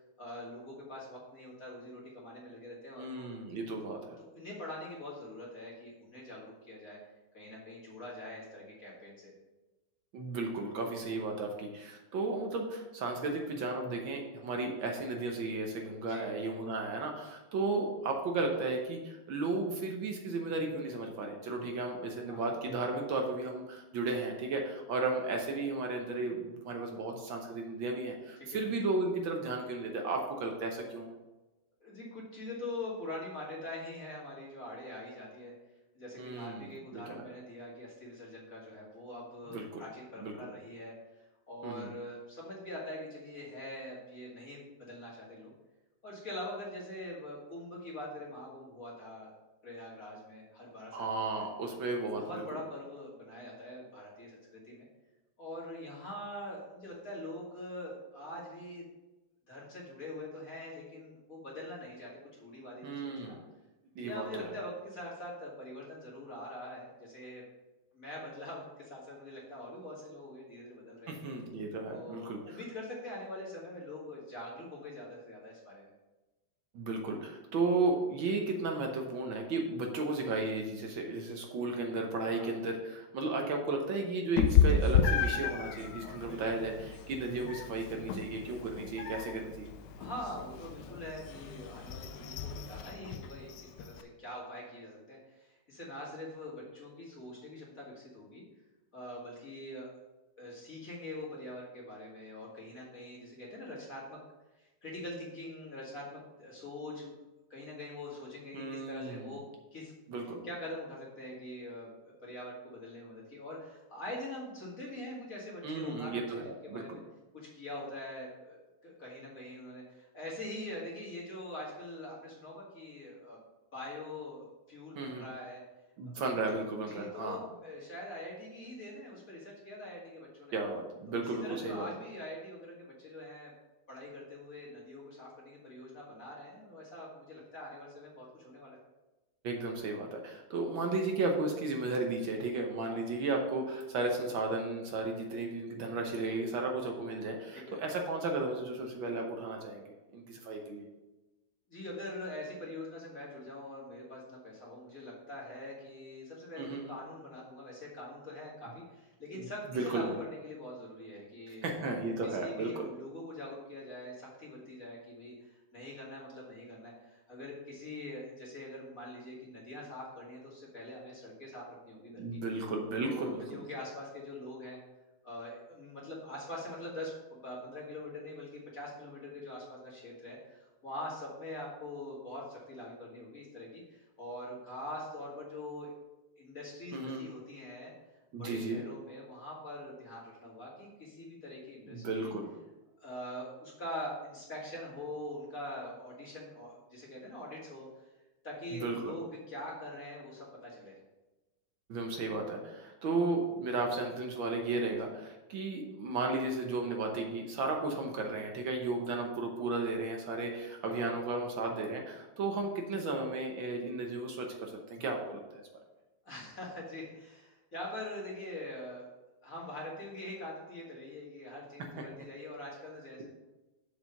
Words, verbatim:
अ, लोगों के पास वक़्त नहीं होता, रोज़ी-रोटी कमाने में लगे रहते हैं और हुँ, ये तो बात है। तो इन्हें पढ़ाने की बहुत ज़रूरत है कि उन्हें जागरूक किया जाए, कहीं न कहीं जोड़ा जाए इस तरह के कैंपेन से। बिल्कुल, काफ़ी सही बात है आपकी। तो मतलब सांस्कृतिक पहचान अब देखें हमारी ऐसी नदियों से ही है, जैसे गंगा जी। है, यमुना है, है ना? तो आपको क्या लगता है कि लोग फिर भी इसकी ज़िम्मेदारी क्यों नहीं समझ पा रहे हैं? चलो ठीक है, हम जैसे आपने बात की धार्मिक तौर पे भी हम जुड़े हैं, ठीक है? और हम ऐसे भी हमारे अंदर ये हमारे पास बहुत सी सांस्कृतिक नदियाँ भी हैं, ठीक है। फिर भी लोग इनकी तरफ ध्यान क्यों नहीं देते? आपको क्या लगता है ऐसा क्यों? जी, कुछ चीज़ें तो पुरानी मान्यताएँ ही हैं हमारी जो आड़े आ ही जाती है। जैसे कि धार्मिक एक हुँ, ये तो उदाहरण है। मैंने दिया कि अस्थि विसर्जन का जो है वो अब बिल्कुल, प्राचीन परंपरा बिल्कुल। रही है हुँ, और हुँ। समझ भी आता है कि चलिए है, अब ये नहीं बदलना चाहते लोग। और इसके अलावा अगर जैसे ब कुंभ की बात करें, महाकुंभ हुआ था प्रयागराज में, हर बारह साल में होता हाँ, है। उसमें भी बहुत बहुत बड़ा बिल्कुल। पर्व बनाया जाता है भारतीय संस्कृति में और यहाँ मुझे लगता है लोग आज भी धर्म से जुड़े हुए तो हैं, लेकिन वो बदलना नहीं चाहते, कुछ रूढ़िवादी जो सोच है ना, हुँ, ये या बात मुझे तो है। लगता है वक़्त के साथ-साथ परिवर्तन ज़रूर आ रहा है। जैसे मैं बदला वक़्त के साथ-साथ, मुझे लगता है और भी बहुत से लोग होंगे धीरे-धीरे बदल रहे हैं। ये तो है, तो बिल्कुल। उम्मीद कर सकते हैं आने वाले समय में लोग जागरूक होंगे ज़्यादा से ज़्यादा इस बारे में। बिल्कुल। तो ये कितना महत्वपूर्ण है कि बच्चों को सिखाई ये चीज़ जैसे जैसे स्कूल के अंदर, पढ़ाई के अंदर मतलब अ, क्या आपको लगता है कि ये जो इसका अलग से विषय होना चाहिए जिसके अंदर बताया जाए कि नदियों की सफाई करनी चाहिए, क्यों करनी चाहिए, कैसे करनी चाहिए? हाँ, वो तो बिल्कुल है कि आने वाली पीढ़ी को बताना ही होगा एक इस तरह से क्या उपाय किए जा सकते हैं। इससे ना सिर्फ़ बच्चों की सोचने की क्षमता विकसित होगी अ, बल्कि अ अ, सीखेंगे वो पर्यावरण के बारे में और कहीं न कहीं जिसे कहते हैं ना रचनात्मक क्रिटिकल थिंकिंग, रचनात्मक अ, सोच, कहीं न कहीं वो सोचेंगे कि किस तरह से वो हुँ, किस बिल्कुल। क्या कदम उठा सकते हैं कि अ, पर्यावरण को बदलने में मदद की। और आए दिन हम सुनते भी हैं कुछ ऐसे बच्चे हुँ, ये उदाहरण तो है, जिनके बारे बिल्कुल। में कुछ किया होता है क क कहीं न कहीं उन्होंने ऐसे ही अ, देखिए ये जो आजकल आपने सुना होगा कि अ, बायो फ्यूल हुँ, बन हुँ। रहा है। अ, बन रहा है, बिल्कुल बन रहा जी, है। तो वो हाँ, अ, शायद आईआईटी की ही देन है, उस पे रिसर्च किया था आईआईटी के बच्चों ने। क्या बात है! तो बिल्कुल, इसी बिल्कुल तरह से सही तो बात आज है। भी आईआईटी वगैरह के बच्चे जो हैं, पढ़ाई करते हुए नदियों को साफ करने की परियोजना बना रहे हैं और ऐसा मुझे लगता है आने वाले समय में बहुत कुछ होने वाला है। एकदम सही बात है। तो मान लीजिए कि आपको इसकी ज़िम्मेदारी दी जाए, ठीक है? मान लीजिए कि आपको सारे संसाधन, सारी जितनी भी उनकी धनराशि लगेगी, सारा कुछ आपको मिल जाए। ठीक तो है। ऐसा कौन-सा कदम है जो सबसे पहले आप उठाना चाहेंगे इनकी सफाई के लिए? जी, अगर ऐसी परियोजना से मैं जुड़ जाऊँ और मेरे पास इतना पैसा हो, मुझे लगता है कि सबसे हुँ, पहले तो हुँ। कानून बना दूँगा। वैसे कानून तो हैं काफ़ी, लेकिन सख्ती से बिल्कुल, लागू बिल्कुल। करने के लिए बहुत ज़रूरी है कि ये तो है, किसी भी बिल्कुल। लोगों को जागरूक किया जाए, सख्ती बरती जाए कि भई नहीं करना है मतलब नहीं करना है। अगर किसी जैसे अगर मान लीजिए कि नदियाँ साफ़ करनी है, तो उससे पहले हमें सड़कें साफ़ रखनी होंगी घर की। बिल्कुल, बिल्कुल, तो बिल्कुल। नदियों के आस-पास के जो लोग हैं अ, मतलब आस-पास से मतलब दस प प पंद्रह किलोमीटर नहीं बल्कि पचास किलोमीटर के जो आस-पास का क्षेत्र है, वहाँ सब में आपको बहुत सख्ती लागू करनी होगी इस तरह की। और ख़ास तौर पर जो इंडस्ट्रीज़ हुँ, बसी हुँ। होती हैं, जी, बड़े जी। शहरों में, वहाँ पर ध्यान रखना होगा कि किसी भी तरह की इंडस्ट्री बिल्कुल। अ, उसका इंस्पेक्शन हो, उनका ऑडिशन औ जिसे कहते हैं ना ऑडिट्स हो, ताकि बिल्कुल, लोग क्या कर रहे हैं वो सब पता चले। एकदम सही बात है। तो मेरा आपसे अंतिम सवाल एक ये रहेगा कि मान लीजिए जैसे जो हमने बातें की, सारा कुछ हम कर रहे हैं, ठीक है? योगदान हम पूरा पूरा दे रहे हैं, सारे अभियानों का हम साथ दे रहे हैं। तो हम कितने समय में ए, इन नदियों को स्वच्छ कर सकते हैं? क्या आपको लगता है इस बारे में? जी, यहाँ पर देखिए अ, हम भारतीयों की एक आदत ये तो रही है कि हर चीज़ बिगड़ती रही है और आजकल तो जैसे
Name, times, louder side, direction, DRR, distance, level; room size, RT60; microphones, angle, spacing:
voice 1, 0.2-3.3 4.2-7.0 7.3-9.3 16.1-16.3 22.3-22.5 28.4-28.6 31.8-35.5 36.0-45.5 46.0-49.3 49.6-51.5 52.1-54.8 55.4-58.9 59.5-63.3 64.0-67.4 67.9-71.1 71.9-75.9 82.3-82.5 86.3-86.7 90.0-98.4 98.9-99.9 100.4-104.2 104.6-107.1 107.5-109.4 109.7-109.9 110.4-111.9 112.2-117.0 117.3-123.4 123.7-125.6 126.0-126.2 126.9-130.5 131.3-133.5 133.9-138.8 142.8-143.0 147.5-147.8 151.7-161.8 162.4-172.4 173.0-174.8 175.2-185.9 186.4-187.9 188.3-192.3 193.0-198.0 198.4-201.0 205.0-205.1 210.9-211.1 216.2-219.1 219.4-223.2, left 1 dB, 40° left, -5 dB, 2.5 m, -44 dB
voice 2, 3.0-4.0 10.1-31.1 36.2-37.3 39.5-39.8 40.2-40.3 41.6-41.9 50.9-52.4 62.8-63.4 64.0-64.5 71.1-72.6 76.7-89.7 108.5-109.3 110.1-110.4 115.6-116.8 125.0-125.3 126.0-127.4 130.5-131.9 139.4-150.9 156.6-157.0 159.3-159.5 159.7-160.2 161.6-162.9 172.2-173.6 186.9-187.3 188.3-188.8 191.9-192.5 198.7-199.2 201.9-215.6, right 3 dB, 70° right, 2 dB, 1.6 m, -34 dB
Meow, 84.4-94.0, left 6 dB, 75° left, 1.0 m, -32 dB
7.0 x 4.9 x 5.7 m, 1.1 s
omnidirectional pair, 2.4 m